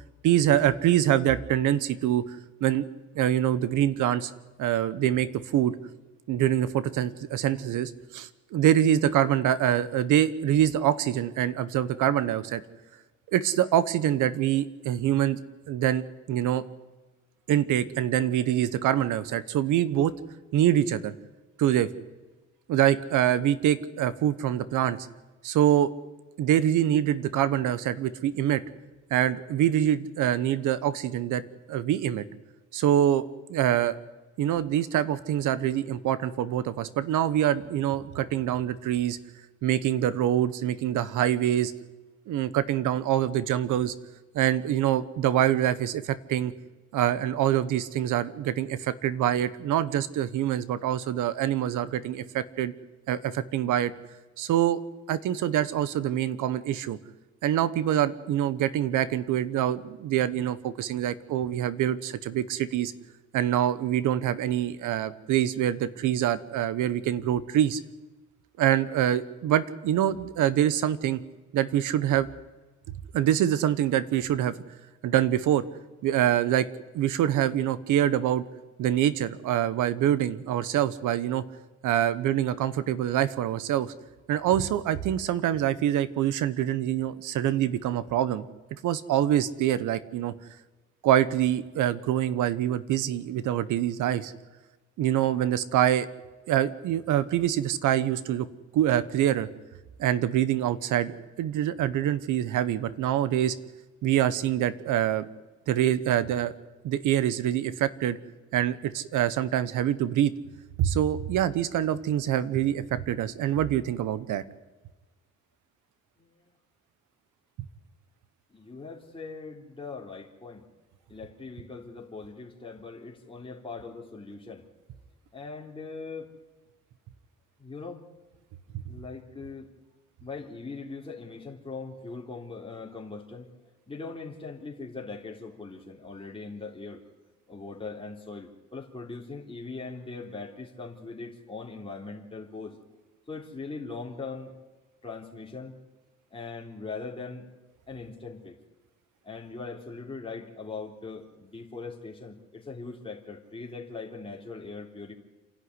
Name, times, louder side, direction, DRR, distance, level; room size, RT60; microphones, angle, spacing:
voice 1, 0.2-2.2 2.6-2.8 3.1-4.3 4.6-5.7 6.3-12.6 13.3-15.4 15.7-16.6 17.5-20.1 20.5-21.1 21.6-21.9 22.7-25.0 25.4-25.9 26.4-28.6 29.1-31.4 31.7-32.2 32.7-33.2 33.5-34.0 34.4-39.2 39.6-41.7 42.3-43.9 44.3-46.5 46.9-52.7 53.1-53.9 54.4-54.8 55.1-57.0 57.4-62.9 63.3-67.8 68.6-71.2 71.5-72.3 73.1-74.5 75.0-75.6 76.0-76.7 76.9-78.4 78.8-81.4 81.8-83.9 84.3-88.4 88.8-90.3 91.0-94.3 95.0-96.1 96.5-98.5 98.7-99.5 100.0-103.5 104.0-105.3 105.7-106.5 106.8-108.2 108.5-110.3 110.8-114.4, right 11 dB, 85° right, 15 dB, 1.1 m, -25 dB
voice 2, 118.5-120.6 121.1-124.6 125.3-126.3 127.6-128.0 128.9-129.7 130.2-133.5 133.9-137.0 137.5-142.8 143.3-144.5 145.0-145.7 146.3-147.4 147.9-148.6 149.2-155.1, left 4 dB, 20° left, -1 dB, 3.5 m, -40 dB
28.0 x 11.5 x 9.7 m, 1.2 s
cardioid pair, 90°, 30 cm